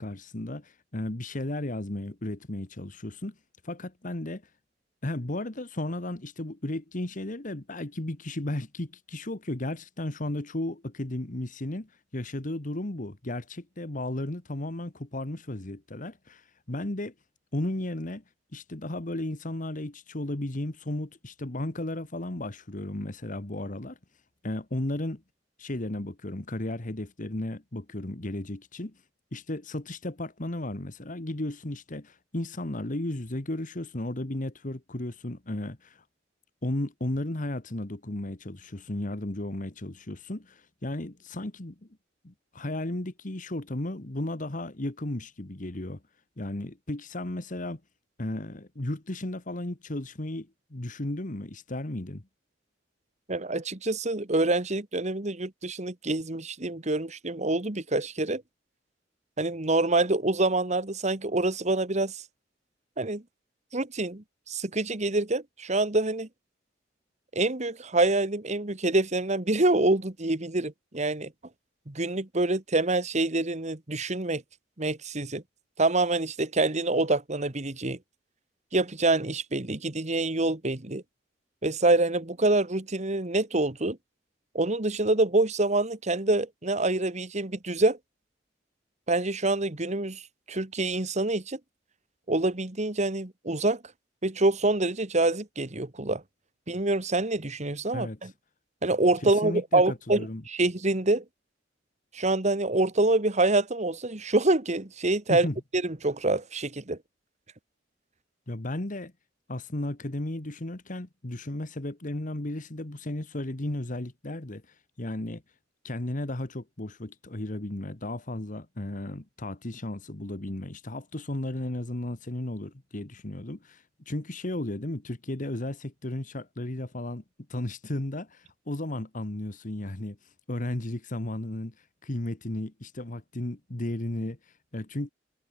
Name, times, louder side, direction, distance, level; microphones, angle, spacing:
voice 1, 0.0-3.3 3.6-4.4 5.0-17.1 17.5-18.2 18.5-24.0 24.4-25.2 25.6-28.9 29.3-36.0 36.6-41.9 42.2-46.0 46.4-47.8 48.2-52.2 97.9-98.3 99.2-100.4 105.3-105.6 108.5-109.1 109.5-115.4 115.8-127.2 127.5-135.1, left 1 dB, 45° left, 1.6 m, -34 dB
voice 2, 53.3-58.4 59.4-62.2 63.0-63.2 63.7-66.3 67.3-71.3 71.9-74.4 74.8-75.4 75.8-78.0 78.7-81.0 81.6-84.0 84.5-88.0 89.1-90.2 90.5-91.6 92.3-93.8 94.2-96.2 96.7-98.3 98.8-101.2 102.1-105.5 105.7-107.0, right 2 dB, 40° right, 1.7 m, -26 dB
head